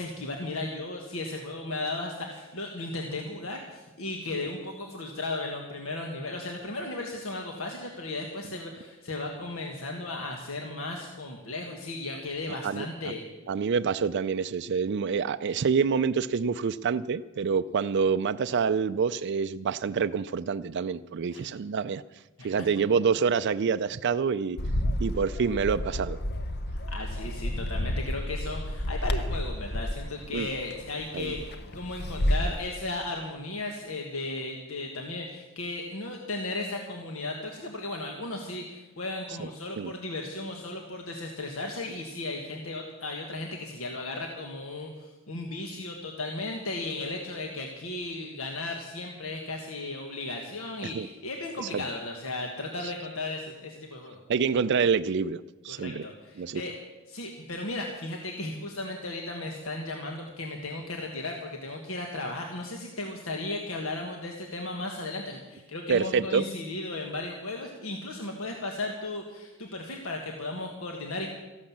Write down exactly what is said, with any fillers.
esquivar. Mira, yo sí ese juego me ha dado hasta... Lo, lo intenté jugar y quedé un poco frustrado en los primeros niveles. O sea, los primeros niveles son algo fáciles, pero ya después se, se va comenzando a hacer más complejo. Sí, ya quedé bastante... A, a, a mí me pasó también eso. eso es, es, hay momentos que es muy frustrante, pero cuando matas al boss es bastante reconfortante también, porque dices, anda, mira, fíjate, llevo dos horas aquí atascado y, y por fin me lo he pasado. Ah, sí, sí, totalmente. Creo que eso... Hay varios juegos, ¿verdad? Siento que mm. hay que como encontrar esas armonías eh, de, de también que no tener esa comunidad tóxica, porque bueno, algunos sí juegan como sí, solo sí. por diversión o solo por desestresarse, y sí hay gente, hay otra gente que sí ya lo agarra como un, un vicio totalmente, y en el hecho de que aquí ganar siempre es casi obligación y, y es bien complicado, ¿verdad? O sea, tratar de encontrar ese, ese tipo de juegos. Hay que encontrar el equilibrio. Correcto. Siempre. No sé. eh, sí, pero mira, fíjate que justamente ahorita me están llamando que me tengo que retirar porque tengo que ir a trabajar. No sé si te gustaría que habláramos de este tema más adelante. Creo que Perfecto. hemos coincidido en varios juegos. Incluso me puedes pasar tu, tu perfil para que podamos coordinar y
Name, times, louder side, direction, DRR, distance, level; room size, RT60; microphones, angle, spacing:
voice 1, 0.0-13.2 21.3-21.4 22.4-22.7 26.7-54.2 55.7-56.7 57.1-71.3, left 2 dB, 70° left, 2 dB, 1.5 m, -35 dB
voice 2, 12.6-13.1 13.5-22.0 22.4-24.6 25.0-26.2 30.3-30.5 31.1-31.3 39.4-39.5 39.8-39.9 50.9-51.1 51.7-51.8 54.3-56.0 56.4-56.6 65.9-66.5, right 6 dB, 55° right, 11 dB, 0.4 m, -27 dB
Bird, 24.6-32.6, left 1 dB, 50° left, 0.8 m, -31 dB
14.0 x 11.5 x 7.3 m, 1.1 s
head